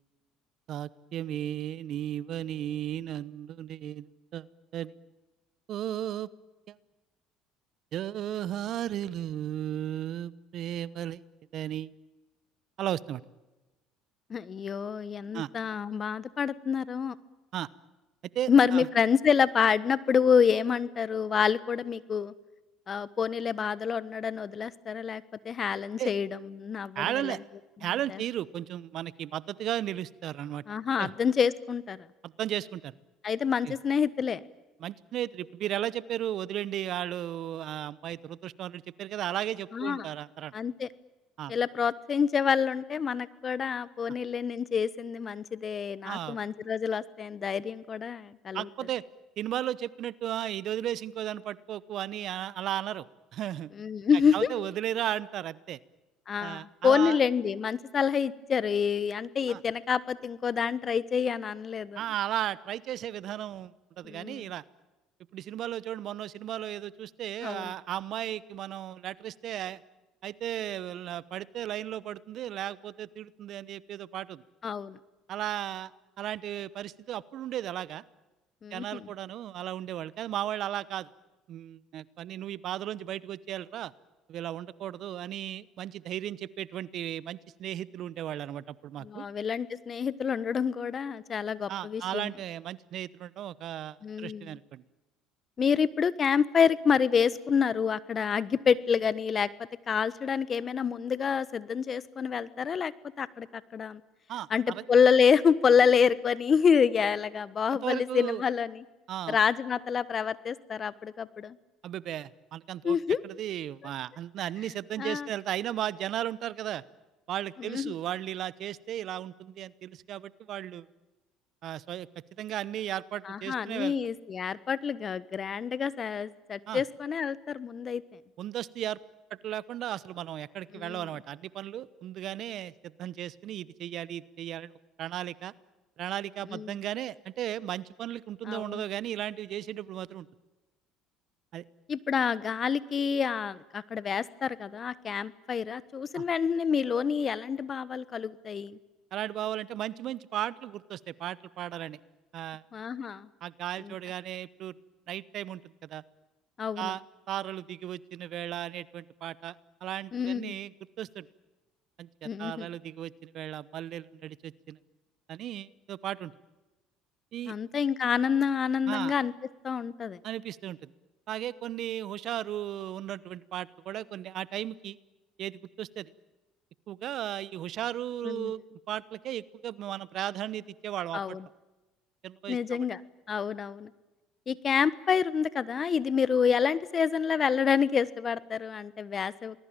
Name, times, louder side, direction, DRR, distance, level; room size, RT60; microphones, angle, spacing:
voice 1, 0.7-4.5 4.7-4.9 5.7-6.3 6.7-6.8 7.9-11.2 11.5-11.9 12.8-13.2 15.3-15.5 17.5-17.7 18.3-18.9 26.0-26.1 26.9-27.4 27.8-30.6 31.0-31.1 32.2-32.9 33.6-33.7 34.8-40.5 41.4-41.5 46.0-46.4 48.5-49.0 49.4-53.1 53.3-53.7 54.3-55.8 56.4-57.2 59.5-59.6 62.0-64.6 65.3-69.8 70.2-74.4 75.3-75.9 76.2-78.0 78.7-81.1 81.5-83.9 84.3-89.3 91.7-94.8 104.3-104.8 107.7-108.4 109.1-109.4 111.8-113.0 113.2-116.8 117.3-120.9 121.6-122.1 122.4-123.9 126.7-126.8 128.4-129.0 129.3-134.7 135.0-135.5 136.0-140.3 141.5-141.6 146.1-146.2 149.1-152.0 152.3-152.6 153.4-154.7 155.1-156.0 156.8-159.5 159.8-160.7 161.0-161.3 162.0-164.8 165.3-166.3 167.3-167.6 168.9-169.1 170.2-170.9 171.3-175.0 175.4-176.1 176.9-181.4 182.2-182.8, right 11 dB, 60° right, 20 dB, 0.9 m, -35 dB
voice 2, 14.3-17.2 18.5-22.3 22.9-27.4 30.7-32.0 33.2-34.4 39.7-40.1 40.5-40.9 41.5-48.7 53.8-54.5 56.3-62.0 64.0-64.4 67.4-67.7 74.6-75.0 78.6-79.1 89.0-92.3 94.0-94.5 95.6-99.5 99.9-104.0 104.5-108.8 109.3-111.6 112.8-113.2 115.0-115.3 117.6-117.9 123.2-128.0 130.7-131.0 136.5-136.7 138.4-138.8 141.9-148.8 152.7-153.3 153.8-153.9 156.6-156.9 160.1-160.6 162.2-162.7 167.5-169.3 169.6-170.2 178.2-178.5 181.1-181.4 182.5-183.0 183.3-183.9 184.5-189.6, left 6 dB, 40° left, 18 dB, 1.3 m, -27 dB
27.5 x 21.0 x 9.0 m, 1.1 s
supercardioid pair, 75°, 0 cm